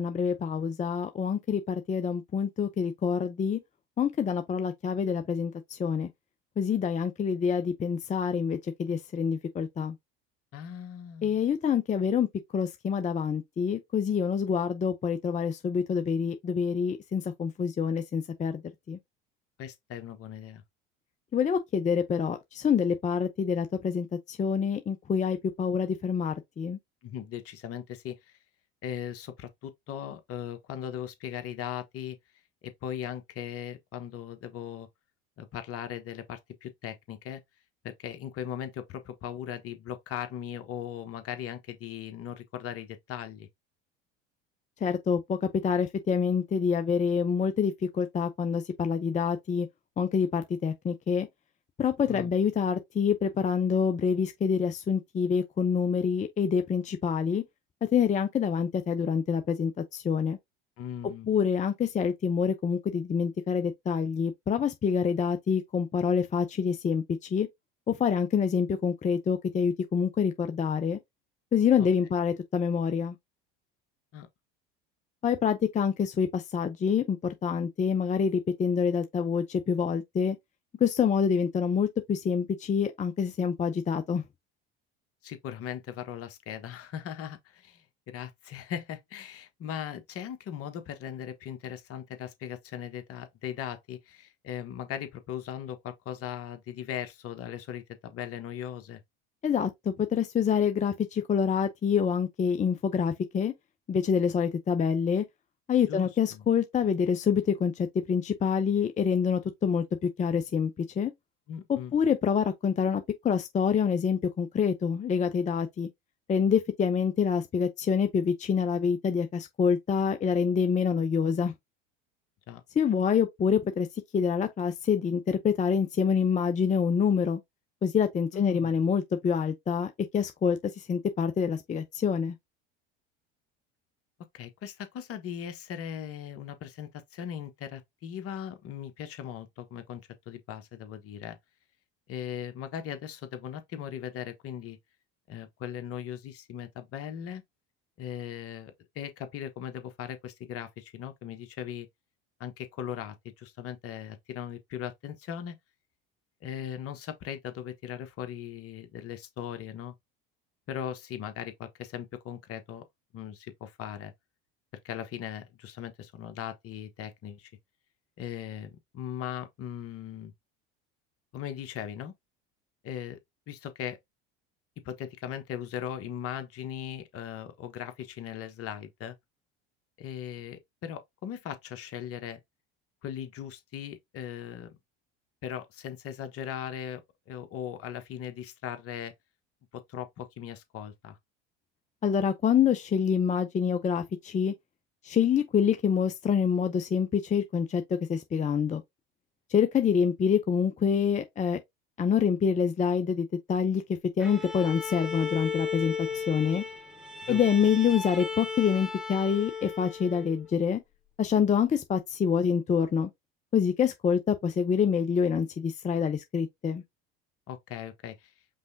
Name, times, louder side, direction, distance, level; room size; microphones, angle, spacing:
voice 1, 0.0-3.6 4.0-6.1 6.6-9.9 11.2-12.3 12.5-18.6 18.9-19.0 21.3-26.8 44.8-49.7 50.0-51.3 51.8-57.4 57.8-60.4 61.3-67.5 67.9-71.0 71.5-73.2 75.2-80.4 80.8-84.2 99.4-103.5 103.9-105.2 105.7-111.1 111.7-115.9 116.3-121.5 122.8-123.9 124.1-127.4 127.8-132.4 192.0-194.5 195.0-198.8 199.5-201.6 202.0-206.6 207.3-210.8 211.2-213.1 213.5-216.8, left 7 dB, 25° left, 0.6 m, -26 dB
voice 2, 10.5-11.4 19.6-20.6 27.0-28.4 28.8-32.2 32.6-34.9 35.4-37.4 37.8-43.5 52.1-52.3 60.8-61.3 71.8-71.9 74.1-74.3 85.2-99.0 105.9-106.4 111.5-111.9 122.5-122.6 128.3-128.8 134.3-141.4 142.1-144.8 145.3-147.4 148.0-151.9 152.4-155.6 156.4-159.9 160.7-162.8 163.1-164.1 164.8-167.5 168.2-170.3 171.3-172.1 172.8-173.2 173.5-174.0 174.8-179.2 180.0-182.4 183.0-184.8 185.4-189.1 189.7-191.2 206.1-206.2 207.2-207.4 217.5-218.3, left 10 dB, 50° left, 1.2 m, -39 dB
Bowed string instrument, 204.2-210.5, left 5 dB, ahead, 1.4 m, -36 dB
5.4 x 3.2 x 2.6 m
hypercardioid pair, 85°, 29 cm